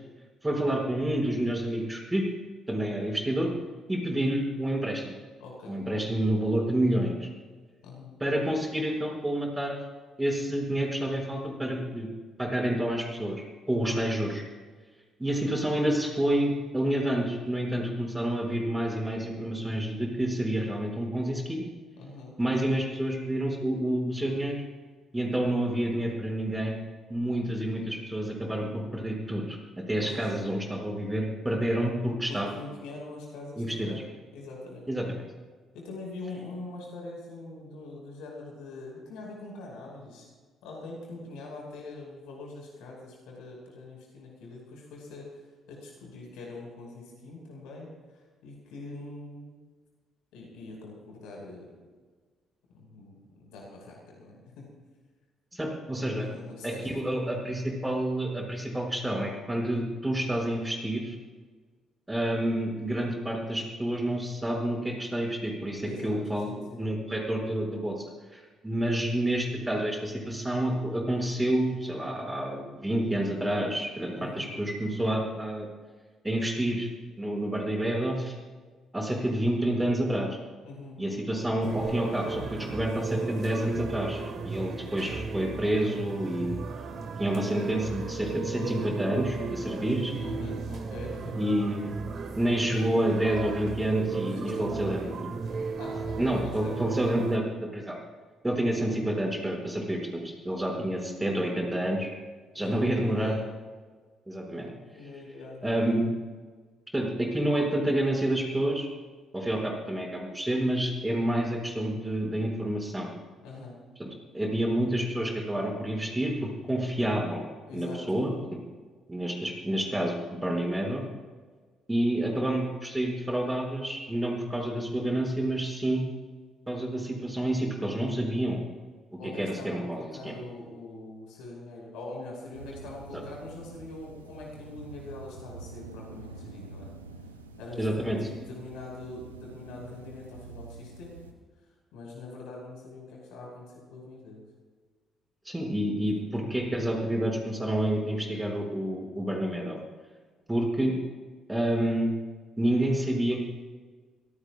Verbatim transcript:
Foi falar com um dos melhores amigos que também era investidor e pediu-lhe um empréstimo, Ok. um empréstimo no valor de milhões, Uhum. para conseguir então colmatar esse dinheiro que estava em falta para poder pagar então às pessoas, com os tais juros. E a situação ainda se foi alinhavando. No entanto, começaram a vir mais e mais informações de que seria realmente um Ponzi scheme. Uhum. Mais e mais pessoas pediram o, o, o seu dinheiro e então não havia dinheiro para ninguém. Muitas e muitas pessoas acabaram por perder tudo. Até as Pois. casas onde estavam a viver perderam porque Porque estavam não tinham as casas investidas. para. Exatamente. Exatamente. Eu também vi um- uma história assim do, do género de. Tinha a ver com cannabis. Alguém que empenhava até os valores das casas para, para investir naquilo. E depois foi-se a, a descobrir que era um Ponzi scheme também e que hum, e, e acabou por dar, eh, hum, dar barraca, não é? Sabe? Ou seja, Não aqui sei. a, a principal, a principal questão é que quando tu estás a investir, hum, grande parte das pessoas não sabe no que é que está a investir. Por isso é que eu Exato, sim, falo sim. num corretor de, de bolsa. Mas neste caso, esta situação ac- aconteceu, sei lá, há vinte anos atrás. Grande parte das Uhum. pessoas começou a, a- a investir no, no Bar da Ibeda há cerca de vinte, trinta anos atrás. Uhum. E a situação, ao fim e ao cabo, só foi descoberta há cerca de dez anos atrás. E ele depois foi preso e tinha uma sentença de cerca de cento e cinquenta anos a servir Ok. e nem chegou a dez ou vinte anos e, e faleceu dentro. Ah, Não, ele faleceu dentro da, da prisão. Ele tinha cento e cinquenta anos para, para servir, portanto, ele já tinha setenta ou oitenta anos, já já não ia não demorar. ia, Exatamente. não iria demorar. Ahm, Portanto, aqui não é tanta ganância das pessoas, ao fim e ao cabo também acaba por ser, mas é mais a questão de- da informação. Aham. Portanto, havia muitas pessoas que acabaram por investir porque confiavam na Exato. pessoa, neste, neste caso Bernie Madoff, e acabaram por sair defraudadas, não por causa da sua ganância, mas sim por causa da situação em si, porque eles não sabiam o que é Onde que é que era sequer estava um Ponzi scheme. colocado o, o seu dinheiro? Ou, ou melhor, sabia onde é que estava Exato. colocado, mas não sabia o- como é que o dinheiro dela estava a ser propriamente gerido, não é? Era suposto ter Exatamente. determinado, determinado rendimento ao final de X tempo, mas na verdade não sabiam o que é que estava a acontecer com o dinheiro deles. Sim, e, e porquê é que as autoridades começaram a investigar o, o, o Bernie Madoff? Porque hum, ninguém sabia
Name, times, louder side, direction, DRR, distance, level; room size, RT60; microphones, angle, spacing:
voice 1, 0.4-2.2 2.7-3.5 3.9-5.1 5.7-7.3 8.2-9.8 10.2-12.1 12.4-14.4 15.2-21.6 22.4-24.6 25.1-26.8 27.1-29.6 29.9-32.5 33.6-33.9 34.9-35.0 55.5-56.3 56.6-61.1 62.1-67.9 68.3-75.7 76.2-76.9 77.2-78.3 78.9-80.3 81.0-86.5 87.2-90.1 91.3-91.9 92.3-95.3 96.2-97.4 97.7-98.0 98.4-102.1 102.5-103.3 104.3-104.7 105.6-106.0 106.9-108.9 109.3-113.1 114.0-114.1 114.3-117.4 117.7-118.6 119.1-121.0 121.9-126.1 126.7-128.6 129.4-130.3 133.1-133.2 137.8-138.2 145.4-149.8 150.5-151.0 151.5-152.1 152.6-153.4, right 1 dB, 15° right, 0 dB, 6.4 m, -29 dB
voice 2, 5.4-5.8 7.8-8.2 22.0-22.3 30.0-30.3 32.3-34.0 34.3-34.9 35.7-40.3 40.6-45.4 45.7-49.6 50.3-51.8 52.7-54.7 56.1-56.9 65.8-66.2 66.4-66.8 74.2-74.5 80.6-81.0 90.2-91.4 94.2-95.1 95.8-96.8 102.5-103.4 104.9-106.0 113.4-113.8 117.7-118.0 129.1-136.9 137.6-141.2 141.9-144.4 145.9-146.4, left 2 dB, 70° left, -1 dB, 5.5 m, -43 dB
sound 1, 81.6-97.4, right 4 dB, 55° right, 1.7 m, -35 dB
sound 2, 132.5-141.3, right 3 dB, 90° right, 0.9 m, -46 dB
26.0 x 18.0 x 2.5 m, 1.4 s
figure-of-eight pair, 45°, 0 cm